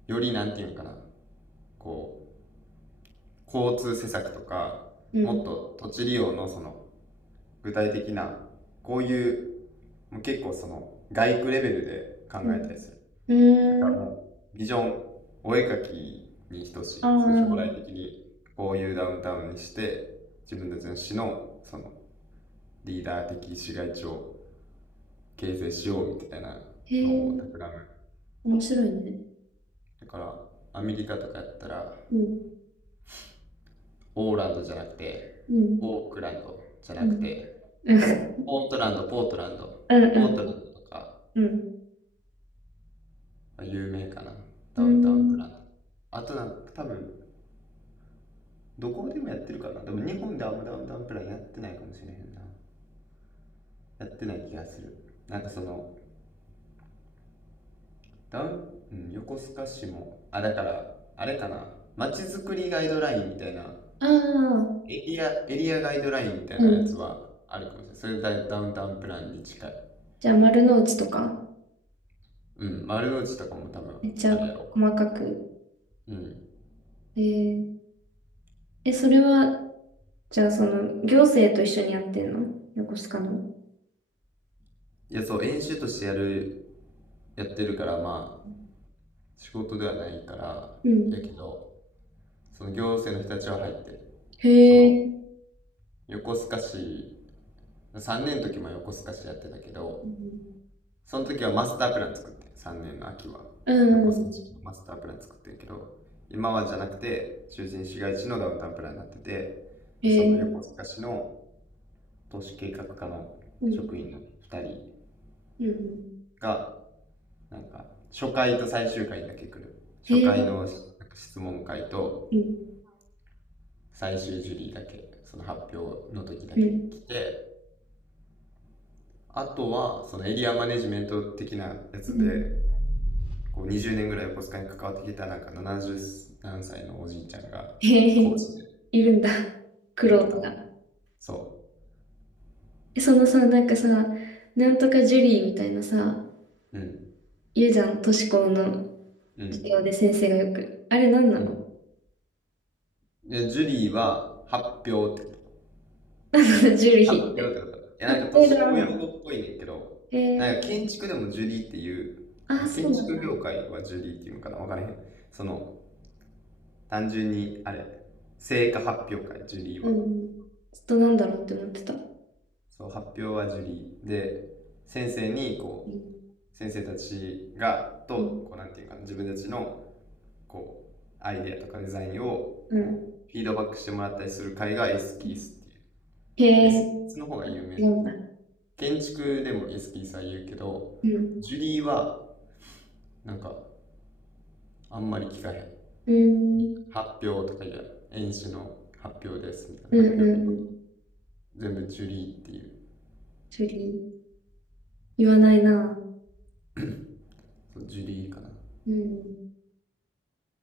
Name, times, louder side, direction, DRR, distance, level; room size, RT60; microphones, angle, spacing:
voice 1, 0.1-0.9 1.8-2.1 3.5-4.7 5.2-6.8 7.6-8.3 8.8-9.4 10.1-10.8 11.1-12.8 13.8-14.1 14.6-14.9 15.4-16.2 16.5-18.1 18.6-20.0 20.5-21.4 21.7-21.8 22.8-24.2 25.4-26.6 27.0-27.8 30.1-30.4 30.7-31.9 33.1-33.3 34.2-35.2 35.8-36.5 36.8-37.4 38.5-39.7 40.2-40.4 40.9-41.0 43.6-44.3 44.8-45.5 46.1-47.1 48.8-52.4 54.0-54.9 55.3-55.8 58.3-58.6 58.9-60.0 60.3-60.8 61.2-61.7 62.0-63.7 64.9-67.1 67.5-69.7 72.6-74.0 74.3-74.6 76.1-76.3 85.1-86.5 87.4-88.3 89.4-90.7 91.1-91.5 92.6-93.9 94.7-94.9 96.1-97.0 97.9-100.0 101.1-102.3 102.6-103.4 104.6-105.2 105.4-105.8 106.3-107.2 107.5-109.5 110.2-111.2 112.3-113.3 113.9-114.2 114.5-114.8 116.4-116.6 117.5-117.8 118.1-119.6 120.2-120.8 121.2-122.1 124.0-124.8 125.3-126.6 127.1-127.3 129.3-132.4 133.6-136.2 136.4-137.7 138.2-138.4 140.0-140.1 141.2-141.4 146.7-146.9 149.4-149.6 151.4-151.5 153.2-154.2 154.5-155.1 157.1-157.7 158.0-159.8 160.4-162.1 162.6-164.9 165.3-165.6 166.9-167.9 168.4-169.9 172.8-174.3 174.9-175.8 176.6-179.7 180.5-180.7 181.2-182.4 182.8-182.9 183.3-185.5 186.6-186.7 187.2-187.8 188.8-190.8 191.4-192.1 192.6-192.8 193.2-193.6 194.9-195.6 196.9-197.8 198.1-198.7 199.0-199.6 200.2-200.3 201.5-202.7 206.8-206.9 207.8-208.2, equal, 10° right, 1 dB, 2.6 m, -31 dB
voice 2, 13.3-14.0 17.0-17.7 26.9-27.4 28.4-29.1 32.1-32.3 35.5-35.8 37.0-37.2 37.8-38.5 39.9-40.3 41.3-41.6 44.8-45.4 64.0-64.7 66.6-66.8 70.2-71.3 74.0-74.4 74.7-75.3 77.2-77.7 78.8-79.5 80.3-82.5 82.8-83.4 90.8-91.1 94.4-95.2 100.0-100.4 103.7-104.3 110.0-110.5 113.6-113.8 115.6-116.0 120.1-120.4 122.3-122.5 126.6-126.8 132.1-132.3 137.8-138.3 138.9-139.4 140.0-140.5 143.0-146.2 147.6-148.8 149.6-150.7 150.9-151.6 156.3-157.4 158.1-158.9 160.1-160.5 162.5-163.3 169.8-170.3 170.9-172.0 175.9-176.0 178.2-178.3 182.7-182.9 186.4-186.8 187.8-188.1 191.0-191.3 196.1-196.7 199.9-200.6 203.6-204.0 205.2-205.9 208.9-209.3, right 1 dB, 75° right, 2 dB, 2.6 m, -20 dB
sound 1, 132.0-134.6, equal, 30° right, 3.5 m, -29 dB
24.5 x 9.2 x 4.4 m, 0.74 s
head